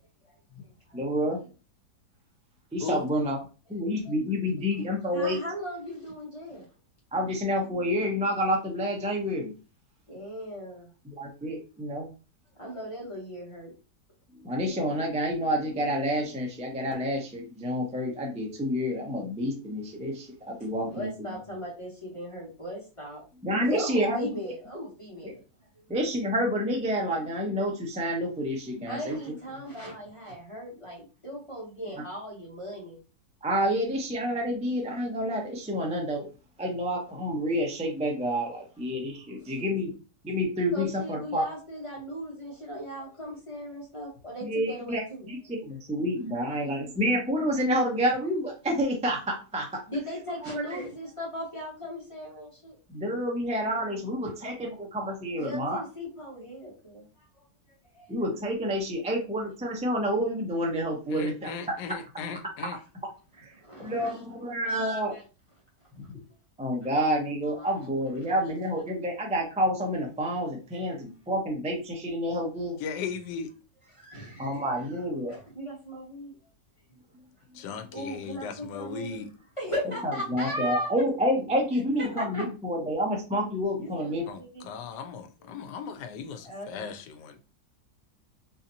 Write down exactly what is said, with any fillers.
Laura. He saw Bruno. He used to be E B D, M four eight. How long you been in jail? I was just in there for a year. You know, I got locked up last January. Yeah. Like it, you know. I know that little year hurt. On this show, when I got, you know, I just got out last year and shit. I got out last year, June first. I did two years. I'm a beast in this shit. That shit, I be walking. Boy, stop talking about that shit didn't hurt. Boy, stop. Nah, this shit hurt. I'm a female. This shit hurt, but a nigga had like, nah, you know what you signed up for this shit, guys. I ain't even talking about like how it hurt. Like, them folks getting all your money. Ah, uh, yeah, this shit, I like they did. I ain't gonna lie, this shit wasn't nothing though. I know I, I'm real shake back guy. Like, yeah, this shit. Just give me, give me three so weeks up for the park. Y'all still got noodles and shit on y'all commissary and stuff? Or they yeah, took that away too? They took it sweet, bro. I ain't like, man, Porter was in the whole together. We were. Did they take the noodles and stuff off y'all commissary and shit? Dude, we had all this. We were taking the commissary, man. We were taking that shit. Eight Porter, tell us you don't know what we were doing in that whole Porter. No, bro. Oh God, nigga, I'm bored. Y'all been in that whole day. I got caught with so many phones and pens and fucking vapes and shit in that whole good. Gave it. Oh my nigga. You got some more weed? Junkie, you got some more weed. Hey, hey, you need to come to me for a day. I'm gonna spunk you up. You come to me. Oh God, I'm gonna, I'm gonna, I'm gonna have you on some fast shit one.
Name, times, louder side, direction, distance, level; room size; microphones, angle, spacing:
voice 1, 0.9-1.4 2.7-3.4 3.7-5.4 7.1-9.5 11.1-12.1 14.4-21.1 23.4-24.3 25.2-25.3 25.9-29.2 33.4-36.3 36.6-39.9 40.2-41.5 44.4-49.8 50.4-50.8 52.9-55.8 58.1-61.7 63.8-65.1 66.6-72.8 74.4-75.4 80.3-84.2, equal, 10° right, 0.3 m, -29 dB
voice 2, 5.1-6.7 10.1-10.9 12.5-13.7 20.9-23.2 23.6-25.4 25.7-25.8 28.8-33.0 39.4-39.5 40.7-45.3 49.9-52.8 54.2-54.3 54.6-54.7 55.3-57.1 57.3-57.4 57.9-58.1 63.6-64.3 64.6-65.2 66.8-66.9 67.4-67.9 70.7-71.0 73.9-76.3 77.9-79.2 79.6-80.9 82.0-82.4 83.8-84.7 86.4-86.9, equal, 20° left, 1.1 m, -38 dB
voice 3, 61.1-62.8 72.8-73.5 77.5-79.3 84.3-87.4, left 6 dB, 80° left, 1.2 m, -37 dB
4.0 x 2.7 x 2.7 m
omnidirectional pair, 1.8 m